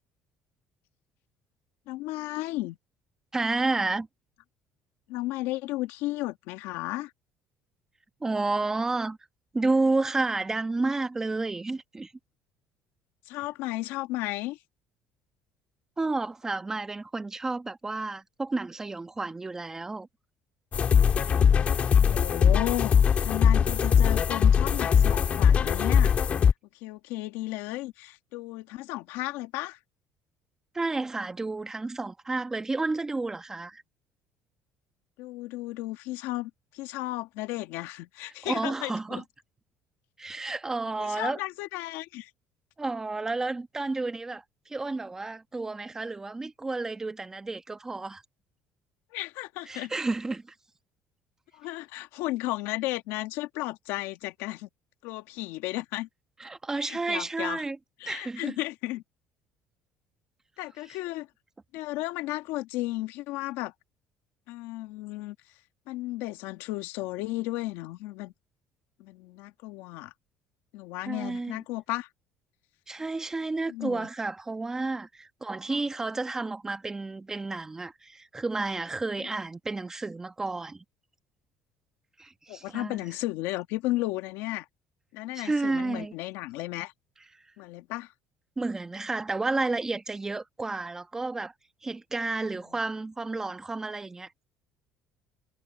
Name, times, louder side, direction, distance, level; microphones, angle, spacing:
voice 1, 1.9-2.8 5.1-7.1 13.3-14.6 22.0-22.9 23.2-26.1 26.8-29.8 35.2-39.2 41.0-42.3 49.1-49.9 51.5-54.7 55.0-56.1 56.8-57.6 58.0-59.0 60.6-61.3 61.7-63.7 64.5-65.3 65.9-68.3 69.0-70.1 70.7-72.1 73.7-74.1 75.7-75.8 82.5-84.6 85.1-86.9 87.6-88.1, left 18 dB, 90° left, 1.7 m, -34 dB
voice 2, 3.3-4.1 8.2-9.2 9.5-12.1 16.0-20.1 30.7-33.8 38.4-39.2 40.2-41.4 42.8-48.2 49.7-50.4 56.4-57.8 58.0-58.6 71.0-71.6 72.9-80.8 82.2-83.0 85.3-86.1 88.6-91.5 91.8-94.5, right 3 dB, 15° right, 1.2 m, -31 dB
sound 1, 20.7-26.5, left 7 dB, 35° left, 1.9 m, -21 dB
cardioid pair, 150°, 4 cm